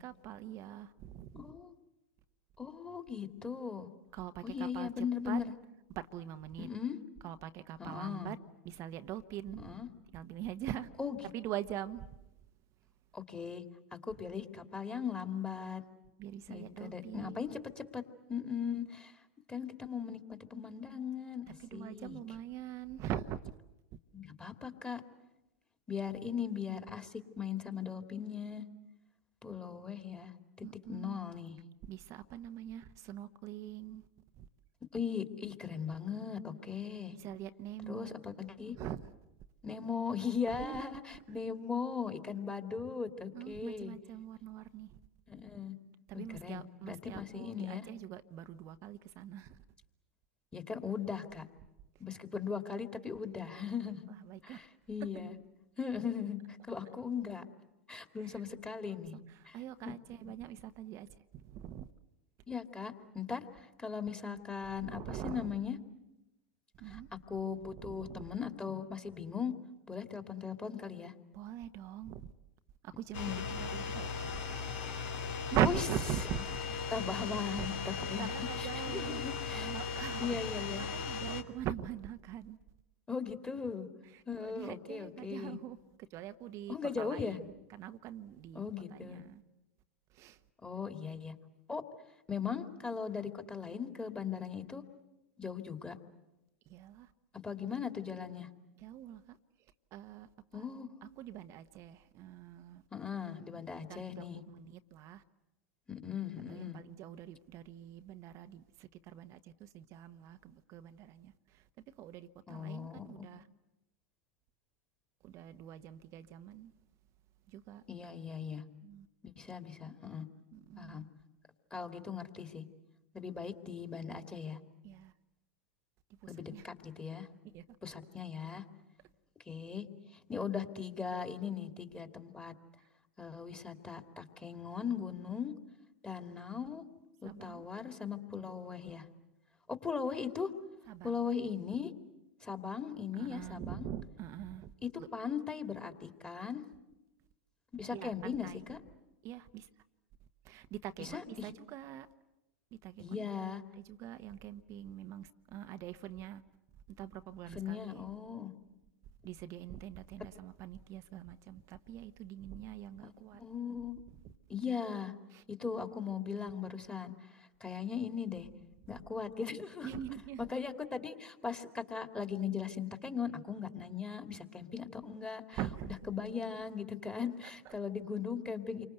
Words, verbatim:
kapal, iya. Oh, oh gitu. Kalau pakai oh, iya, kapal iya, bener, cepat bener. empat puluh lima menit. Mm-hmm. Kalau pakai kapal uh-huh. lambat bisa lihat dolphin. Uh-huh. Tinggal pilih aja. Oh, tapi dua jam. Oke, okay, aku pilih kapal yang lambat. Biar bisa lihat gitu. Dolphin. Ngapain cepet-cepet? Mm-mm. Kan kita mau menikmati pemandangan. Tapi Asik. dua jam lumayan. Gak apa-apa kak. Biar ini biar asik main sama dolphinnya. Pulau Weh ya, titik hmm. nol nih. Bisa apa namanya? Snorkeling. Ih, ih keren banget. Oke. Okay. Bisa lihat Nemo. Terus apa lagi? Nemo, iya. Nemo, ikan badut. Oke. Okay. Oh, macam-macam warna-warni. Uh, Tapi meski, meski aku masih ini ya. Aceh juga baru dua kali ke sana. Ya kan udah kak. Meskipun dua kali tapi udah. Wah baiklah. Iya. Kalau aku enggak. Belum sama sekali nih. Ayo Kak Aceh, banyak wisata di Aceh. Iya Kak, ntar kalau misalkan apa sih namanya, hmm? aku butuh temen atau masih bingung, boleh telepon-telepon kali ya? Boleh dong. Aku cuma Wush, tambah mantap ya. Iya iya iya. Jauh kemana-mana kan? Oh gitu. Oke oke. Okay, okay. Kecuali aku di oh, kota jauh lain. Ya? Karena aku kan di oh, kotanya. Gitu. Oh iya iya. Oh memang kalau dari kota lain ke bandaranya itu jauh juga? Iyalah. Apa gimana tuh jalannya? Jauh lah kak. Uh, apa? Oh. Aku di Banda Aceh. Uh, uh-uh, di Banda Aceh nih. tiga puluh menit lah. Mm-hmm. Atau yang paling jauh dari dari bandara di sekitar Banda Aceh itu sejam lah ke, ke bandaranya. Tapi kalau udah di kota oh. lain kan udah udah dua jam tiga jaman juga. Iya iya iya. Bisa bisa. Uh-uh. Paham. Kalau gitu ngerti sih. Lebih baik di Banda Aceh ya. Iya. Lebih dekat gitu ya. Iya. Pusatnya ya. Oke. Ini udah tiga ini nih tiga tempat uh, wisata Takengon, gunung, danau, Lutawar sama Pulau Weh ya. Oh Pulau Weh itu Sabang. Pulau Weh ini Sabang ini uh-huh. ya Sabang. Uh-huh. Itu pantai berarti kan? Bisa ya, camping nggak sih kak? Iya bisa. Di Takengon bisa, bisa juga. Di Takengon ya. Ada juga yang camping. Memang uh, ada eventnya. Entah berapa bulan eventnya, sekali. Oh. Disediain tenda-tenda sama panitia segala macam. Tapi ya itu dinginnya yang nggak kuat. Oh. Iya. Itu aku mau bilang barusan. Kayaknya ini deh. Nggak kuat gitu. Makanya aku tadi pas kakak lagi ngejelasin Takengon, aku nggak nanya bisa camping atau enggak, udah kebayang gitu kan kalau di gunung camping itu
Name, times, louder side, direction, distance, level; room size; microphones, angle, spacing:
voice 1, 0.0-1.5 4.1-5.4 5.9-6.7 7.2-8.4 8.6-9.7 10.1-10.9 11.3-12.1 16.2-17.6 21.6-23.5 30.6-31.2 31.9-34.1 34.4-34.5 37.2-38.5 38.7-39.1 40.5-41.4 43.3-45.0 46.1-49.6 54.1-54.7 55.0-55.1 58.3-58.4 59.3-61.9 64.7-65.5 66.8-67.1 67.7-68.3 71.3-72.3 72.8-74.6 75.5-76.6 77.4-79.2 79.5-82.6 84.0-85.8 86.1-89.4 90.1-90.4 96.7-97.1 98.8-99.4 99.9-100.7 101.0-102.8 103.9-105.2 106.5-113.5 115.2-116.7 117.5-117.8 118.8-119.1 120.5-121.1 124.8-125.1 126.2-126.6 127.5-127.6 137.2-137.7 140.9-141.2 143.2-144.7 145.0-145.1 147.9-148.6 149.2-149.7 150.4-152.1 152.7-153.3 153.7-156.4 157.0-158.0 159.2-163.4 165.3-165.4 169.8-170.5 175.5-175.9 177.4-177.7, right 11 dB, 45° right, 1.1 m, -43 dB
voice 2, 1.3-1.7 2.6-3.9 4.4-5.5 6.6-7.0 7.8-8.3 9.6-9.9 11.0-11.2 13.1-13.6 13.9-15.8 16.5-18.0 18.3-19.1 19.5-22.2 24.1-25.0 25.9-27.1 27.4-28.6 29.4-30.3 30.6-31.6 34.9-37.1 37.9-38.7 39.6-41.0 41.3-43.9 45.3-45.7 46.1-47.8 50.5-51.4 52.0-54.1 54.4-55.3 55.8-56.4 56.7-57.4 57.9-59.1 59.5-59.6 59.8-59.9 62.5-63.5 63.8-65.8 66.9-67.0 67.3-69.5 69.9-71.1 73.2-73.4 75.6-75.8 76.9-78.3 78.6-79.7 80.2-80.9 83.1-83.9 84.3-85.6 86.7-87.4 88.5-89.2 90.6-91.3 91.7-91.8 92.3-94.8 95.4-95.9 97.4-98.5 100.5-100.9 102.9-104.4 105.9-106.8 112.5-113.3 117.9-118.6 119.2-120.2 120.8-121.0 121.7-122.6 123.1-124.6 126.3-127.3 127.8-128.6 129.5-129.9 130.3-132.5 133.2-135.5 136.0-136.8 137.2-139.0 139.8-140.5 141.0-141.9 142.4-143.9 144.8-146.6 147.7-148.8 151.0-151.5 153.0-153.6 157.5-158.5 163.0-163.1 163.4-164.0 164.5-165.1 165.5-167.1 167.6-168.5 168.9-170.0 170.5-175.6 175.9-178.9, left 6 dB, 15° left, 2.6 m, -39 dB
sound 1, 73.1-81.4, left 5 dB, 65° left, 2.6 m, -38 dB
29.0 x 25.0 x 8.0 m
hypercardioid pair, 90°, 7 cm